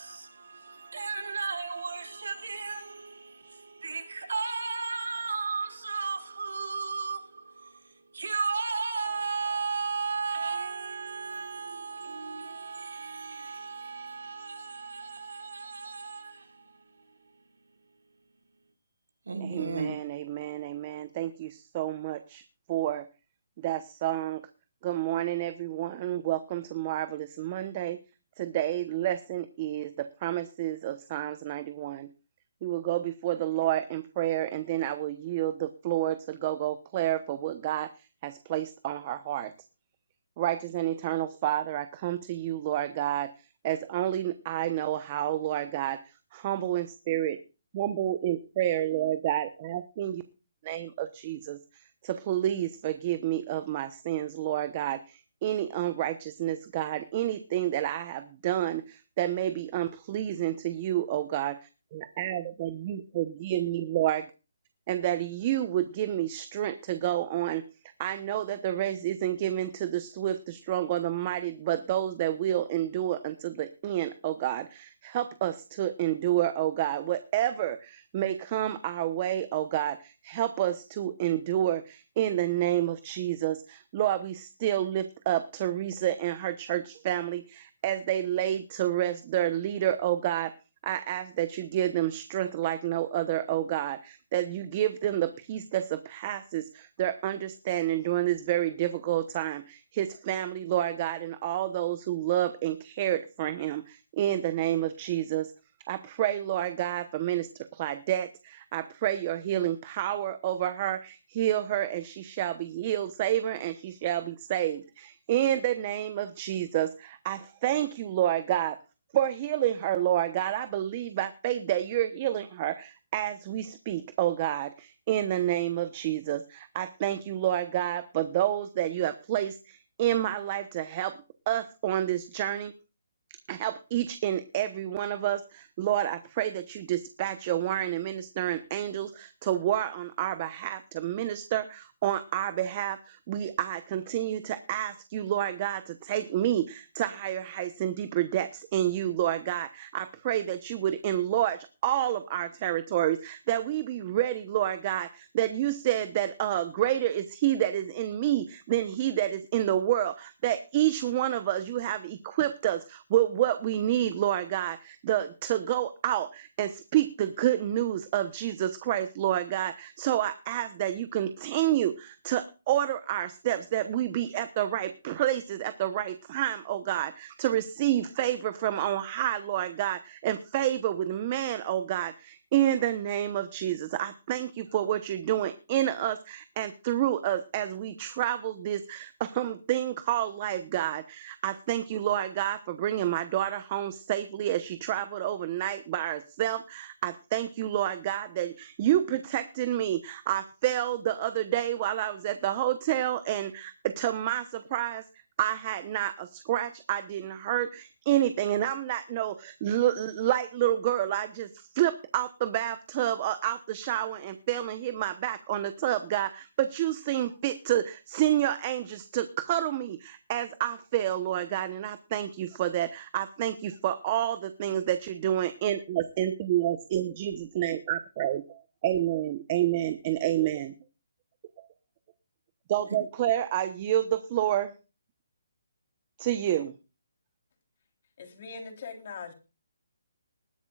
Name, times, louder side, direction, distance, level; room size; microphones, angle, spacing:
voice 1, 0.0-17.3 19.3-19.9, right 4 dB, 80° right, 5.2 m, -34 dB
voice 2, 19.4-22.4 22.7-23.0 23.6-24.4 24.8-28.0 28.4-32.1 32.6-37.9 38.2-39.5 40.4-43.3 43.6-46.0 46.3-47.4 47.7-50.2 50.6-51.6 52.0-64.3 64.9-67.6 68.0-90.6 90.8-105.5 105.9-118.8 119.1-131.2 131.5-132.7 133.5-205.0 205.4-230.7 232.7-234.7 236.2-236.7, right 12 dB, 35° right, 0.9 m, -29 dB
voice 3, 238.2-239.3, left 5 dB, 50° left, 3.7 m, -41 dB
20.0 x 11.0 x 2.4 m
hypercardioid pair, 155°, 0 cm